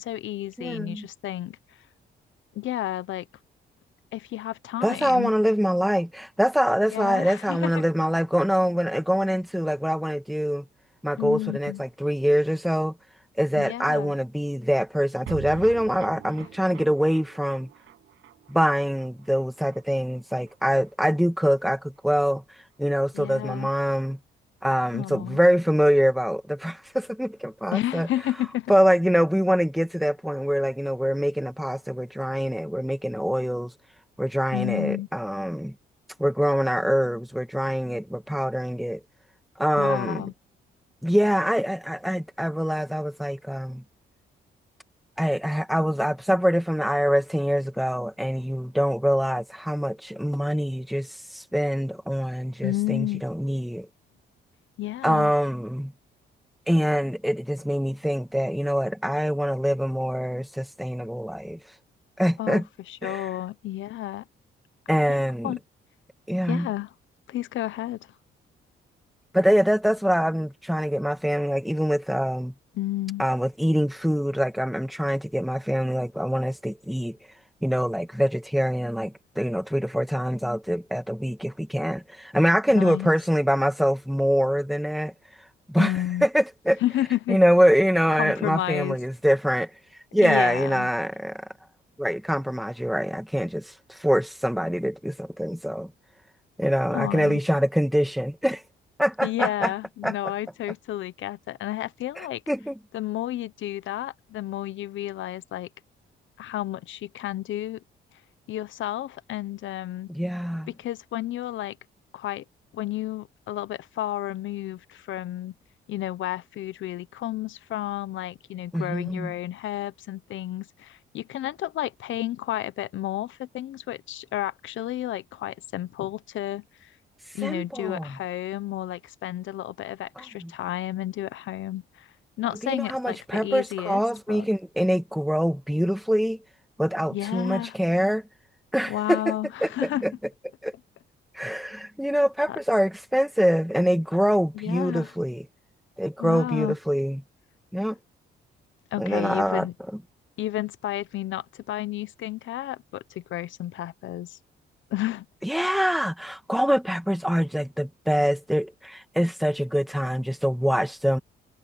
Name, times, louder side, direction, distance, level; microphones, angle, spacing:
voice 1, 0.0-1.6 2.5-3.3 4.1-5.3 6.9-7.8 11.2-11.8 13.6-14.1 23.1-23.7 24.9-25.4 27.7-28.7 34.5-35.1 39.8-40.3 52.6-53.3 54.8-55.3 62.4-64.2 65.1-65.2 65.4-65.6 66.5-66.9 67.3-68.0 72.7-73.3 82.7-83.1 85.8-86.3 86.8-87.4 88.2-89.0 90.2-90.9 96.9-97.4 99.2-102.4 102.9-105.7 106.4-107.8 108.5-110.1 110.7-111.8 112.1-112.4 112.7-115.5 115.9-126.9 127.3-132.1 132.4-134.0 134.3-134.4 137.1-137.8 138.9-140.0 142.5-142.6 144.5-145.1 146.2-146.8 148.9-149.7 150.4-154.4 154.9-155.3 155.8-156.0, left 14 dB, 75° left, 1.1 m, -31 dB
voice 2, 0.6-1.1 4.8-10.7 11.0-12.9 13.4-17.7 18.5-22.4 22.8-24.2 24.6-28.1 28.7-33.7 34.2-35.7 36.2-39.0 39.6-40.3 41.0-43.8 45.2-53.9 55.0-55.9 56.7-61.6 62.2-62.6 63.0-63.3 64.9-65.5 66.3-66.7 69.3-72.5 73.2-77.2 77.6-85.1 85.7-85.9 86.2-86.8 87.3-89.7 90.1-91.5 92.0-95.9 96.6-98.6 99.0-99.7 100.0-100.1 102.2-102.8 110.1-110.7 118.7-119.3 127.4-128.1 130.2-130.5 132.6-136.4 136.8-138.2 138.7-139.3 139.6-139.7 140.0-140.1 140.6-140.7 141.3-145.4 146.0-147.2 147.7-148.0 149.0-149.7 155.4-161.2, equal, ahead, 2.3 m, -24 dB
sound 1, 15.3-21.7 22.0-22.1 22.3-22.4, right 12 dB, 80° right, 7.3 m, -44 dB
cardioid pair, 90°, 20 cm